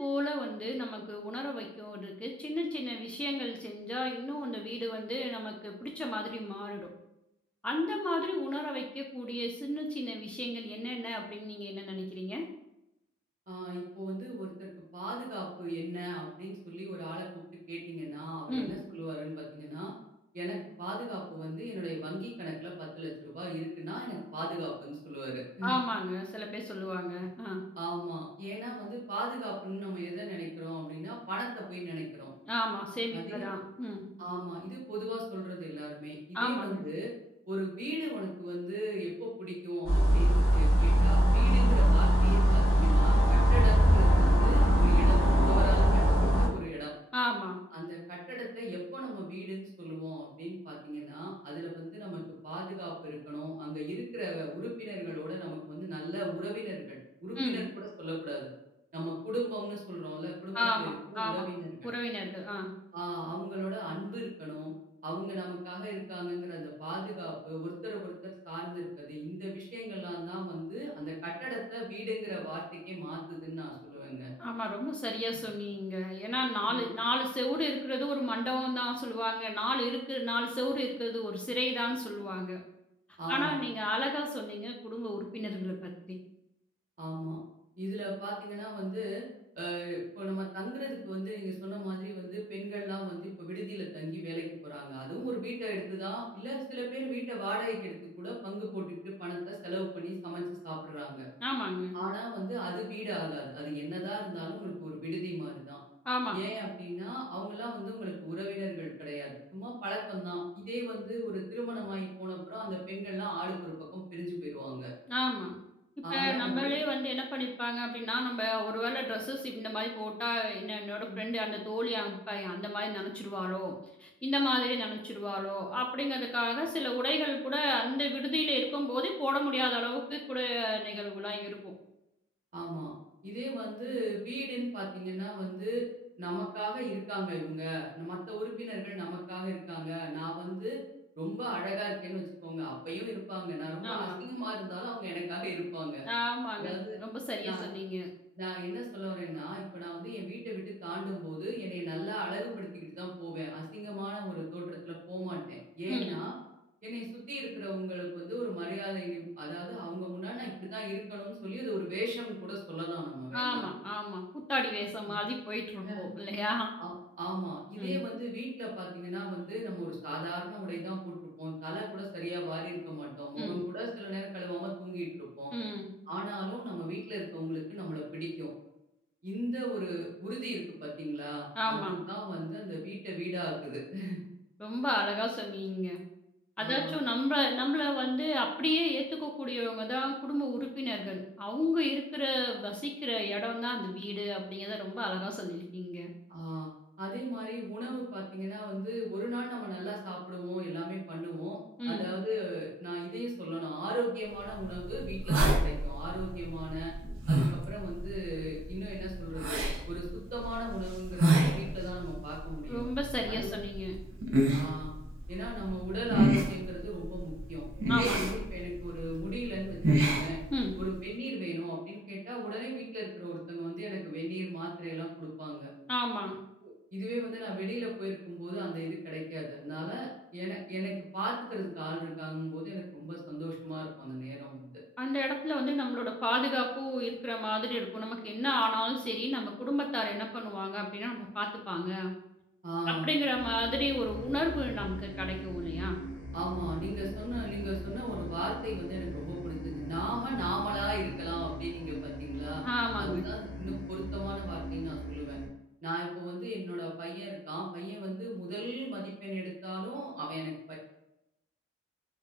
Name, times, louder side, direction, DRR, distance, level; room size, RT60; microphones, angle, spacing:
voice 1, 0.0-6.9 7.6-12.5 18.5-18.7 25.6-27.6 32.5-34.1 36.3-36.9 47.1-47.6 57.4-57.6 60.5-61.5 61.8-62.7 74.4-82.6 83.3-86.2 101.4-102.0 106.1-106.4 115.1-115.6 116.1-123.8 124.0-131.7 143.8-144.2 146.1-148.1 155.9-156.2 163.3-166.7 167.8-168.0 173.4-173.6 175.5-175.9 181.6-182.0 184.6-186.0 186.6-196.1 201.8-202.1 212.7-214.0 217.9-218.4 220.5-220.7 225.9-226.4 235.0-242.1 242.9-246.0 252.6-253.3, left 1 dB, 5° left, 1 dB, 0.3 m, -33 dB
voice 2, 13.5-19.9 20.3-25.7 27.8-32.3 33.1-33.5 34.2-37.1 37.5-46.9 47.7-58.5 58.9-61.8 62.9-64.7 65.0-74.3 75.3-75.4 76.7-76.8 83.2-83.6 87.0-87.4 87.8-89.2 89.6-101.3 101.9-105.8 106.3-114.9 116.0-116.7 121.0-121.2 132.5-132.9 133.2-135.8 136.2-140.8 141.2-146.0 146.6-147.0 147.4-147.7 148.4-156.3 156.8-163.6 165.1-165.2 165.8-166.0 166.8-175.5 176.1-178.5 179.2-184.2 186.6-186.9 196.3-196.7 197.0-201.6 201.8-206.9 207.3-209.6 209.9-212.8 213.3-213.6 214.5-214.9 215.3-220.4 220.8-225.7 226.6-234.7 242.6-243.1 246.3-252.6 253.0-255.4 255.8-260.8, right 1 dB, 40° right, -3 dB, 0.9 m, -38 dB
sound 1, 39.9-46.5, equal, 85° left, 1.2 m, -22 dB
sound 2, 204.4-221.0, right 1 dB, 85° right, 0.6 m, -31 dB
sound 3, 243.3-255.5, equal, 65° left, 0.5 m, -40 dB
3.7 x 2.5 x 2.2 m, 0.87 s
head